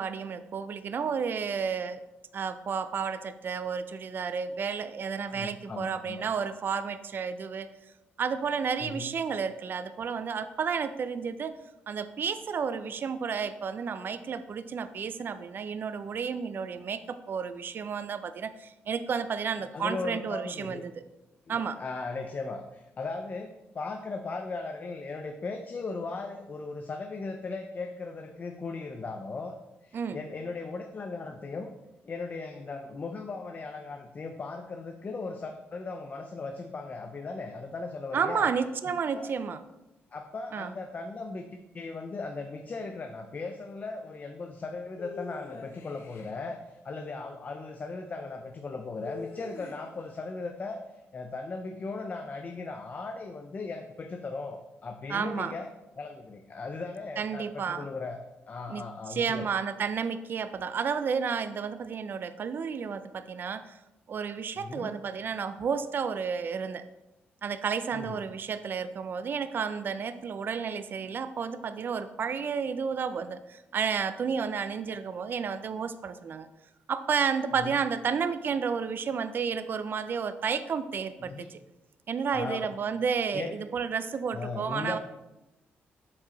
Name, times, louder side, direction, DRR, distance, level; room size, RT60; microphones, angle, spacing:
voice 1, 0.0-2.0 2.3-7.7 8.2-11.5 11.9-21.0 21.5-21.8 29.9-30.2 38.1-39.6 40.5-40.7 55.1-55.5 57.2-57.9 58.7-58.8 59.1-63.8 64.1-66.8 67.4-76.5 76.9-81.6 82.1-85.0, right 6 dB, 50° right, 12 dB, 0.4 m, -31 dB
voice 2, 5.3-6.2 8.8-9.1 19.7-20.8 21.5-29.6 29.8-31.7 32.0-38.5 39.1-39.3 40.1-50.8 51.1-55.7 56.0-58.2 58.5-59.5 64.6-64.9 67.9-68.2 77.6-77.7 81.2-81.5 82.3-82.7 83.3-83.5 84.3-85.0, left 3 dB, 40° left, 5 dB, 0.6 m, -37 dB
sound 1, 45.0-46.4 48.9-50.1, left 3 dB, 65° left, 0.9 m, -44 dB
7.3 x 4.7 x 3.9 m, 0.99 s
cardioid pair, 85°, 4 cm